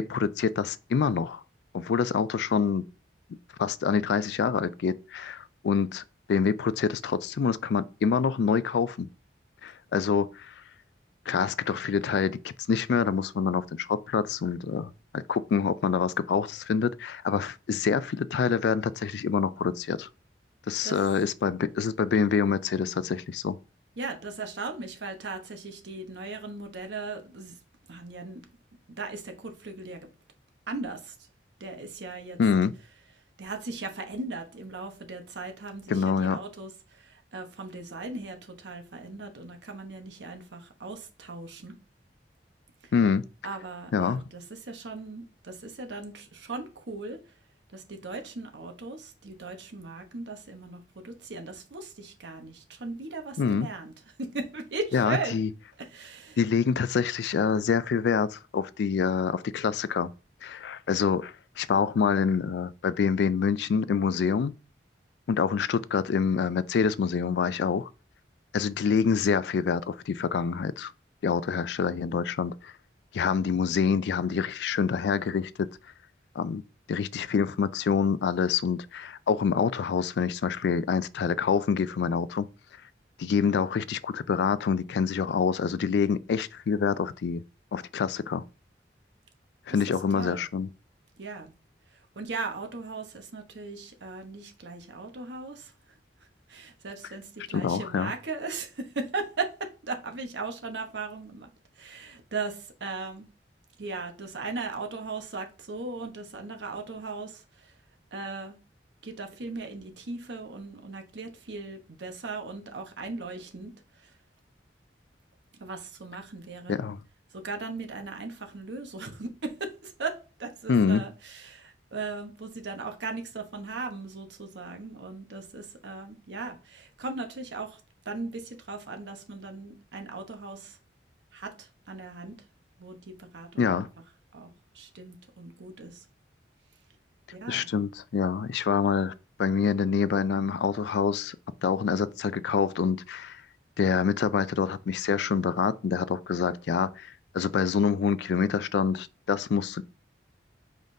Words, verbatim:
produziert das immer noch, obwohl das Auto schon fast an die dreißig Jahre alt geht. Und B M W produziert es trotzdem und das kann man immer noch neu kaufen. Also klar, es gibt auch viele Teile, die gibt es nicht mehr. Da muss man dann auf den Schrottplatz und äh, halt gucken, ob man da was Gebrauchtes findet. Aber f- sehr viele Teile werden tatsächlich immer noch produziert. Das, äh, Das, ist bei, B- das ist bei B M W und Mercedes tatsächlich so. ja, das erstaunt mich, weil tatsächlich die neueren Modelle, s- haben ja, da ist der Kotflügel ja anders. Der ist ja jetzt, Mhm. der hat sich ja verändert. Im Laufe der Zeit haben sich ja Genau, die ja. Autos äh, vom Design her total verändert und da kann man ja nicht einfach austauschen. Mhm. Aber äh, Ja. das ist ja schon, das ist ja dann schon cool, dass die deutschen Autos, die deutschen Marken das immer noch produzieren. Das wusste ich gar nicht. Schon wieder was Mhm. gelernt. Wie Ja, schön. die, die legen tatsächlich äh, sehr viel Wert auf die, äh, auf die Klassiker. Also ich war auch mal in, äh, bei B M W in München im Museum und auch in Stuttgart im äh, Mercedes-Museum war ich auch. Also die legen sehr viel Wert auf die Vergangenheit, die Autohersteller hier in Deutschland. Die haben die Museen, die haben die richtig schön dahergerichtet, ähm, die richtig viel Informationen, alles. Und auch im Autohaus, wenn ich zum Beispiel Einzelteile kaufen gehe für mein Auto, die geben da auch richtig gute Beratung, die kennen sich auch aus. Also die legen echt viel Wert auf die, auf die Klassiker. Finde Das ich auch ist immer sehr toll. schön. Ja. Und ja, Autohaus ist natürlich äh, nicht gleich Autohaus, selbst wenn es die Stimmt gleiche auch, ja. Marke ist. Da habe ich auch schon Erfahrung gemacht, dass ähm, ja, das eine Autohaus sagt so und das andere Autohaus äh, geht da viel mehr in die Tiefe und, und erklärt viel besser und auch einleuchtend, was zu machen wäre. Ja. Sogar dann mit einer einfachen Lösung. Das ist, äh, Mhm. äh, wo sie dann auch gar nichts davon haben, sozusagen. Und das ist, äh, ja, kommt natürlich auch dann ein bisschen drauf an, dass man dann ein Autohaus hat an der Hand, wo die Beratung Ja, einfach auch stimmt und gut ist. das Ja, stimmt. Ja, ich war mal bei mir in der Nähe bei einem Autohaus, habe da auch ein Ersatzteil gekauft und der Mitarbeiter dort hat mich sehr schön beraten. Der hat auch gesagt, ja, also bei so einem hohen Kilometerstand, das musst du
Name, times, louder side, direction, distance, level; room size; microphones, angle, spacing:
voice 1, 0.0-1.4 1.7-2.8 3.6-9.1 9.6-10.5 11.3-20.1 20.7-23.6 32.4-32.7 35.9-36.4 42.9-43.2 43.9-44.2 53.4-53.7 54.9-55.5 56.4-60.1 60.4-64.5 65.3-67.9 68.5-70.9 71.2-72.7 73.1-75.7 76.4-76.6 76.9-82.5 83.2-87.4 87.7-88.4 89.7-90.7 97.5-98.1 116.7-117.0 120.7-121.0 133.6-133.9 137.5-139.1 139.4-141.4 141.6-143.4 143.8-149.8, left 6 dB, 75° left, 0.3 m, -26 dB
voice 2, 24.0-27.5 27.9-28.4 29.0-30.1 30.7-31.1 31.6-32.4 33.4-41.7 43.4-47.2 47.7-53.9 54.2-55.4 55.8-56.4 89.7-89.8 90.1-90.4 91.2-91.5 92.2-95.7 96.5-101.5 101.8-103.3 103.8-107.4 108.1-108.6 109.0-113.7 115.6-116.8 117.3-127.8 128.0-130.8 131.3-132.3 132.8-133.8 134.3-134.5 134.7-136.0 137.3-137.7, right 3 dB, 85° right, 0.9 m, -38 dB
5.2 x 3.8 x 2.6 m
head